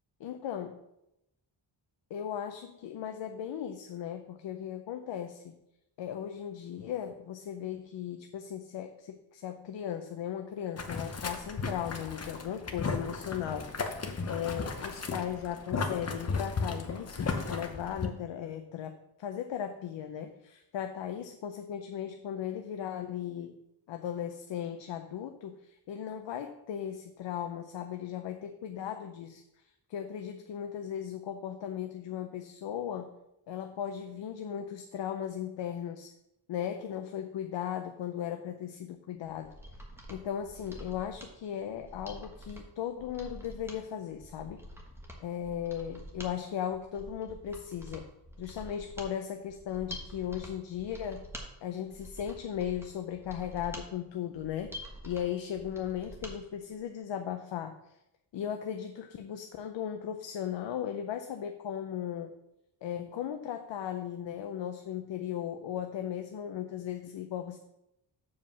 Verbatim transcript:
Então, eu acho que, mas é bem isso, né? Porque o que acontece? É, hoje em dia, você vê que, tipo assim, se a, se, se a criança, né, uma criança, ela passa um trauma ali de alguma coisa emocional, é, os pais já conseguem tratar isso, levar na tera- é, tra- fazer terapia, né? Tratar isso, consequentemente, quando ele virar ali adolescente, adulto, ele não vai ter esse trauma, sabe? Ele já vai ter cuidado disso. Porque eu acredito que muitas vezes o comportamento de uma pessoa, ela pode vir de muitos traumas internos, né? Que não foi cuidado quando era para ter sido cuidado. Então, assim, eu acho que é algo que todo mundo deveria fazer, sabe? É, eu acho que é algo que todo mundo precisa, justamente por essa questão de que hoje em dia a gente se sente meio sobrecarregado com tudo, né? E aí chega um momento que a gente precisa desabafar. E eu acredito que buscando um profissional, ele vai saber como, é, como tratar ali, né, o nosso interior, ou até mesmo, muitas vezes, igual você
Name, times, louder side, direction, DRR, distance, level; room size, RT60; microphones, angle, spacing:
voice 1, 0.2-0.7 2.1-5.6 6.0-23.6 23.9-33.1 33.5-36.1 36.5-39.5 40.1-44.6 45.2-48.1 48.4-51.3 51.6-54.7 55.0-58.0 58.3-62.4 62.8-67.6, left 9 dB, 75° left, 6 dB, 0.7 m, -37 dB
Boiling, 10.8-18.1, left 4 dB, 35° left, 0.9 m, -35 dB
Mechanisms, 39.4-56.4 56.7-56.8, equal, 5° right, 1.3 m, -47 dB
7.3 x 4.8 x 6.0 m, 0.86 s
wide cardioid pair, 145°, 45 cm